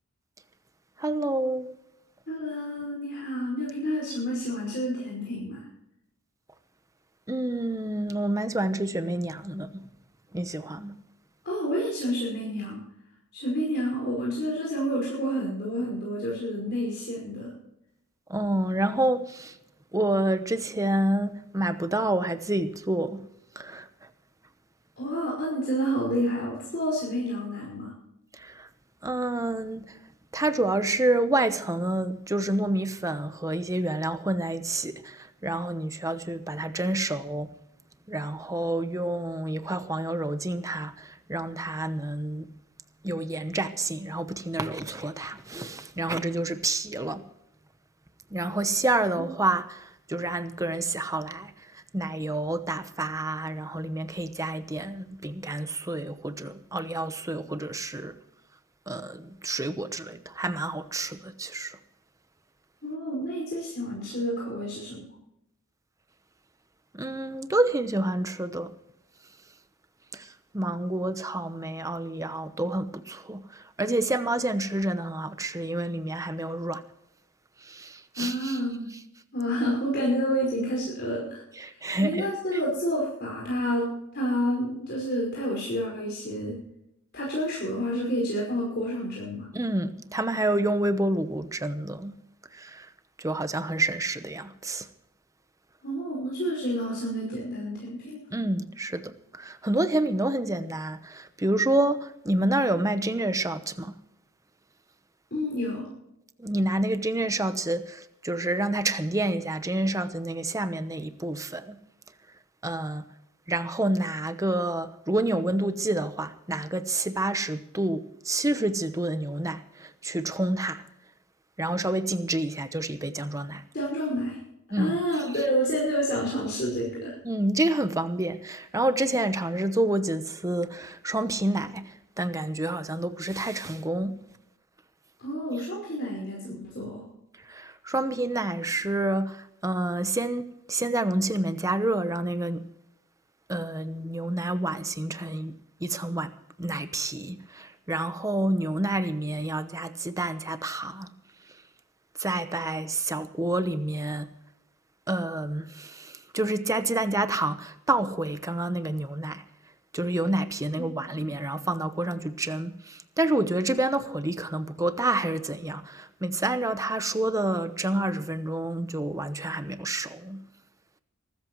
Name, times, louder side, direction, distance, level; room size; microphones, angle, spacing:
voice 1, 1.0-1.7 7.3-9.8 10.3-11.0 18.3-19.6 19.9-23.2 23.5-24.1 28.3-28.7 29.0-30.0 30.3-37.5 38.1-42.5 43.0-47.2 48.3-58.1 58.9-61.8 66.9-68.7 70.1-76.8 77.6-78.6 81.6-82.3 89.5-92.2 92.5-92.9 93.2-94.9 98.3-104.0 106.4-111.8 112.6-113.0 113.5-120.8 121.6-123.6 124.7-125.4 127.2-134.1 137.4-142.7 143.5-145.5 145.8-146.3 146.6-151.1 151.4-151.6 152.2-154.3 155.1-159.4 159.9-170.4, right 1 dB, 15° right, 0.9 m, -28 dB
voice 2, 2.3-5.7 11.4-12.8 13.3-17.5 25.0-27.9 62.8-65.0 78.2-78.9 79.3-86.6 87.1-89.5 95.8-98.2 105.3-105.9 123.7-124.4 124.8-127.2 135.2-137.0 160.8-160.9, equal, 50° left, 5.4 m, -29 dB
24.0 x 13.5 x 3.1 m
head